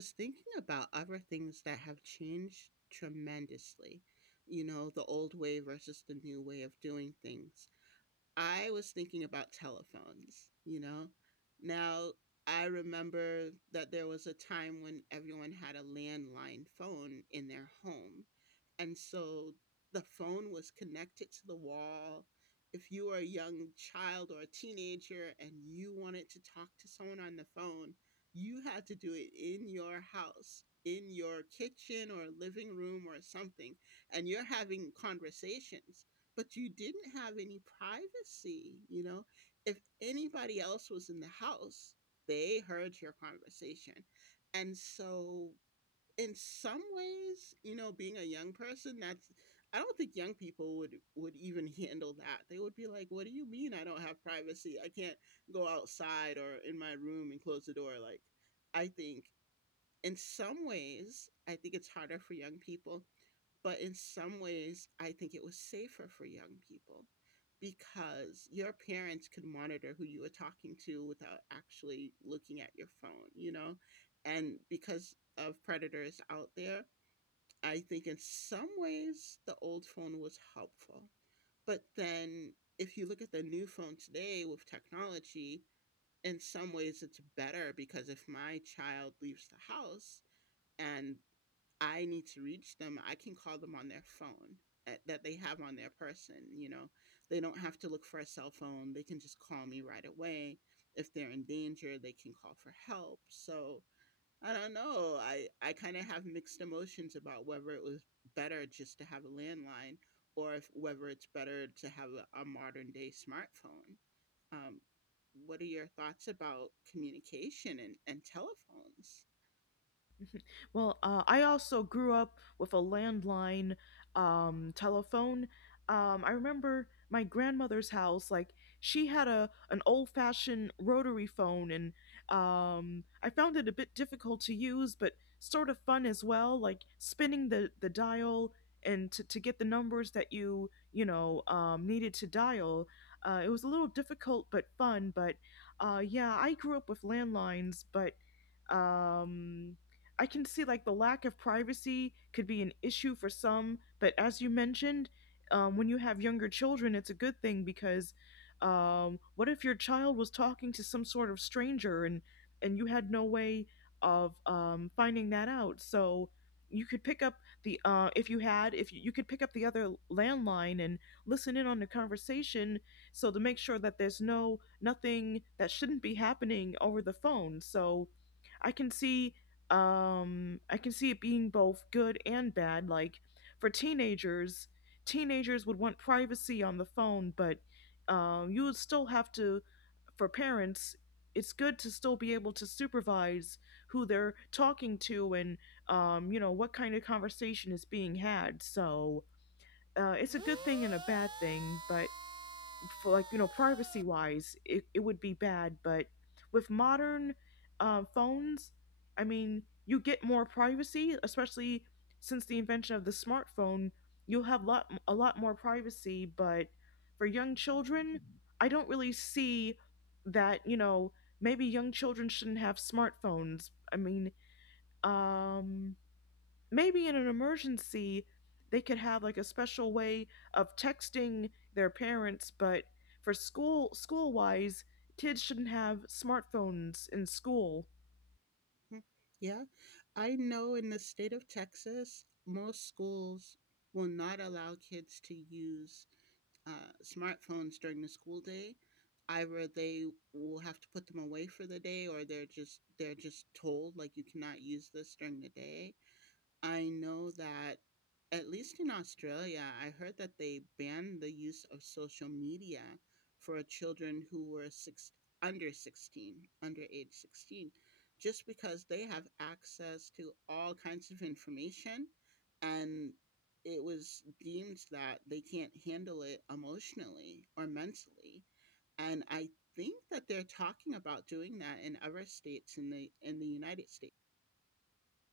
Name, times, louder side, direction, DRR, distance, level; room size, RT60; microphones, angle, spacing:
voice 1, 0.0-4.0 4.5-8.0 8.4-11.1 11.6-12.1 12.5-18.2 18.8-19.6 19.9-22.2 22.7-27.9 28.3-35.8 36.4-41.9 42.3-45.6 46.2-58.2 58.7-59.2 60.0-63.0 63.6-67.1 67.6-76.9 77.6-81.1 81.7-85.6 86.2-90.2 90.8-91.2 91.8-94.6 94.9-100.6 100.9-103.8 104.4-108.0 108.4-110.0 110.4-114.0 114.5-114.8 115.3-119.2 238.9-239.0 239.4-243.5 243.9-246.0 246.7-248.7 249.3-256.3 256.6-257.8 258.3-263.0 263.4-265.1 265.4-267.7 268.2-272.1 272.6-273.2 273.6-278.4 279.0-284.1, right 3 dB, 55° right, 3.4 m, -44 dB
voice 2, 120.5-122.3 122.6-125.5 125.9-126.9 127.1-128.5 128.8-135.1 135.4-138.5 138.8-142.9 143.2-148.1 148.7-149.8 150.2-155.1 155.5-158.1 158.4-162.2 162.6-163.7 164.0-166.3 166.7-167.4 167.6-171.0 171.3-172.8 173.2-178.1 178.5-179.3 179.7-183.1 183.6-184.6 185.1-187.6 188.1-189.6 190.2-190.9 191.4-193.6 193.9-195.6 195.9-199.2 200.0-202.1 203.0-206.1 206.5-207.3 207.8-208.7 209.2-211.8 212.2-213.9 214.3-216.7 217.2-218.3 218.6-219.7 220.3-221.1 221.4-224.3 225.0-225.9 226.7-228.2 228.7-230.3 230.5-232.8 233.3-234.8 235.2-237.8, left 4 dB, 55° left, 0.7 m, -34 dB
sound 1, 200.3-204.0, right 4 dB, 25° right, 3.4 m, -47 dB
open air
head